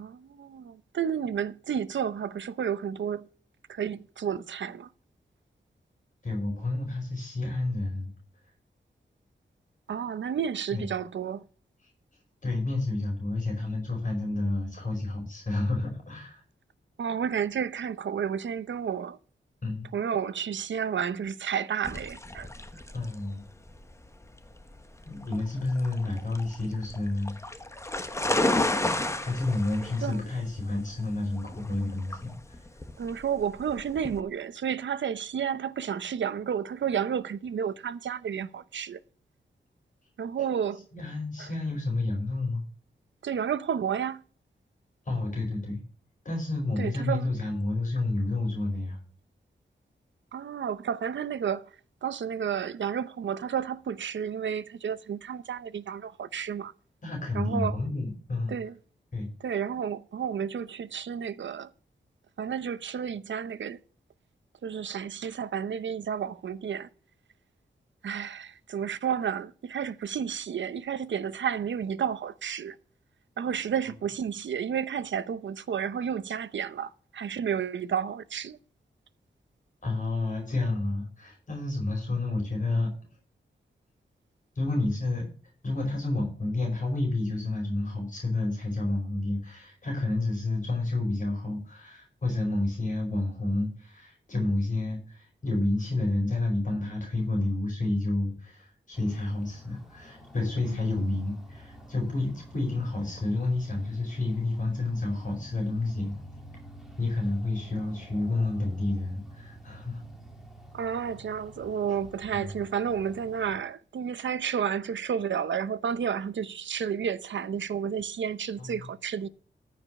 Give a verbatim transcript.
哦，但是你们自己做的话，不是会有很多可以做的菜吗？对，我朋友他是西安人，哦，那面食比对较多。对，面食比较多，而且他们做饭真的超级好吃。哦，我感觉这个看口味。我现在跟我嗯朋友去西安玩，就是踩大雷。嗯，你们是不是买到一些就是就是你们平时不太喜欢吃的那种口味的东西啊？比如说，我朋友是内蒙人，所以他在西安，他不想吃羊肉，他说羊肉肯定没有他们家那边好吃。然后西安西安有什么羊肉吗？就羊肉泡馍呀。哦，对对对，但是我们对，他这边说肉夹馍都是用牛肉做的呀。啊，我不知道，反正他那个当时那个羊肉泡馍，他说他不吃，因为他觉得可能他们家那边羊肉好吃嘛。那肯定，我然后，们嗯，对对，对，然后然后我们就去吃那个，反正就吃了一家那个，就是陕西菜，反正那边一家网红店。唉，怎么说呢？一开始不信邪，一开始点的菜没有一道好吃，然后实在是不信邪，因为看起来都不错，然后又加点了，还是没有一道好吃。啊，这样啊，但是怎么说呢？我觉得，如果你是，如果它是网红店，它未必就是那种好吃的才叫网红店，它可能只是装修比较好，或者某些网红，就某些有名气的人在那里帮他推过流，所以就，所以才好吃，不，所以才有名，就不一不一定好吃。如果你想就是去一个地方真的找好吃的东西，你可能会需要去问问本地人。啊，这样子我不太清楚。反正我们在那儿第一餐吃完就受不了了，然后当天晚上就去吃了粤菜，那是我们在西安吃的最好吃的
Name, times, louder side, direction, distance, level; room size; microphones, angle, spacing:
voice 1, 0.0-3.3 3.7-4.9 9.9-11.5 17.0-19.2 19.9-22.5 30.0-30.2 33.0-39.0 40.2-40.8 41.4-41.5 43.2-44.2 46.8-47.3 50.3-51.7 52.0-56.7 57.3-57.8 58.5-58.8 59.4-61.7 62.4-63.8 64.6-66.9 68.0-72.8 73.4-78.6 100.7-101.2 110.7-119.3, right 8 dB, 85° right, 0.8 m, -31 dB
voice 2, 6.2-8.1 10.7-10.8 12.4-16.4 19.6-19.9 22.9-23.4 25.0-27.3 29.2-32.6 40.9-42.6 45.0-45.8 46.2-49.0 57.0-58.5 59.1-59.3 79.8-82.9 84.5-85.3 85.6-106.1 107.0-110.0 112.3-112.4 118.6-118.7, left 2 dB, 45° left, 5.0 m, -30 dB
sound 1, 21.8-34.2, left 2 dB, 15° left, 1.0 m, -33 dB
sound 2, 98.9-113.6, equal, ahead, 2.6 m, -49 dB
14.0 x 5.2 x 6.5 m
wide cardioid pair, 140°, 19 cm